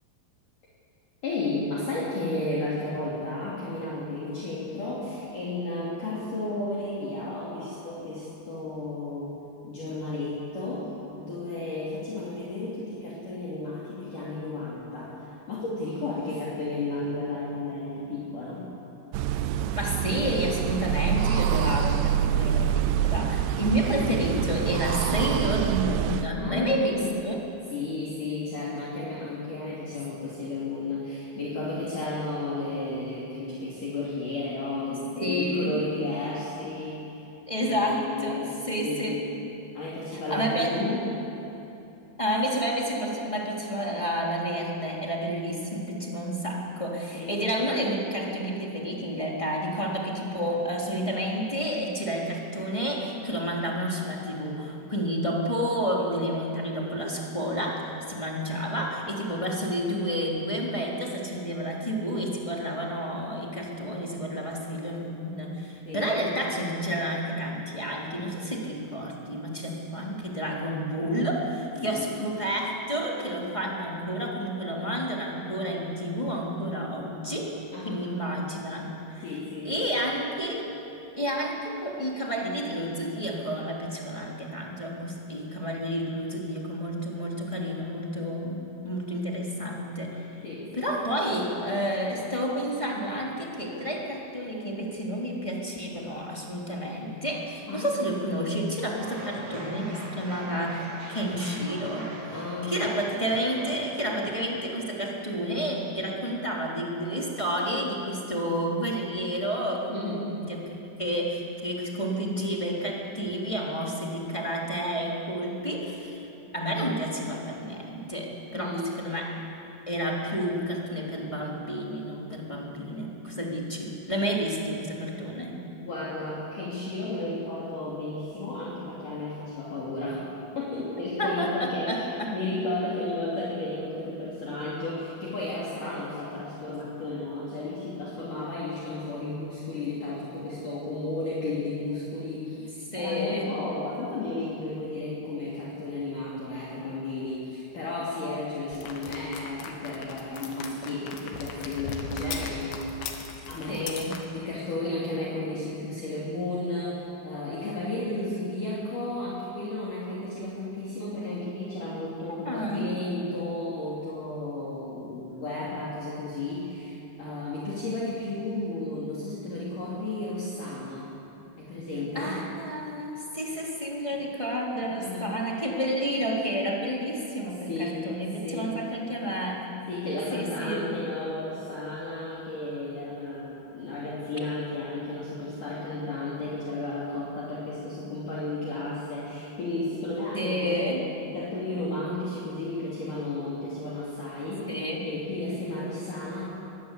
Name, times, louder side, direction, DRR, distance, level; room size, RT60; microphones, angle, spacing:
voice 1, 1.2-9.3 9.6-10.9 11.2-18.6 26.4-27.1 27.7-37.1 37.6-38.5 38.8-39.2 39.7-41.1 47.1-47.4 65.9-66.1 71.8-72.1 77.7-78.0 79.2-79.7 90.4-91.1 97.7-97.9 102.3-102.7 109.9-110.3 118.5-119.0 125.8-130.3 130.6-132.1 132.3-142.7 142.9-152.9 153.5-154.0 154.3-171.1 171.6-172.4 175.0-175.3 177.7-178.1 178.4-178.8 179.9-196.4, left 2 dB, 50° left, -6 dB, 4.3 m, -33 dB
sound 1, 19.1-26.3, right 10 dB, 85° right, 3.0 m, -26 dB
voice 2, 19.7-27.4 35.1-35.7 37.5-39.2 40.1-40.8 42.2-77.5 77.8-78.8 79.1-79.4 79.6-80.7 81.2-90.4 90.7-102.3 102.6-110.7 111.0-116.3 116.5-119.4 119.9-125.6 131.2-132.3 142.9-143.5 153.7-154.2 162.4-162.9 172.1-179.7 180.3-180.9 190.3-191.0 194.7-195.1, equal, 10° left, -2 dB, 2.5 m, -30 dB
sound 2, 99.0-104.3, right 1 dB, 65° right, 7.9 m, -41 dB
sound 3, 148.7-154.2, left 6 dB, 80° left, 4.1 m, -38 dB
22.5 x 21.0 x 8.3 m, 2.9 s
omnidirectional pair, 5.2 m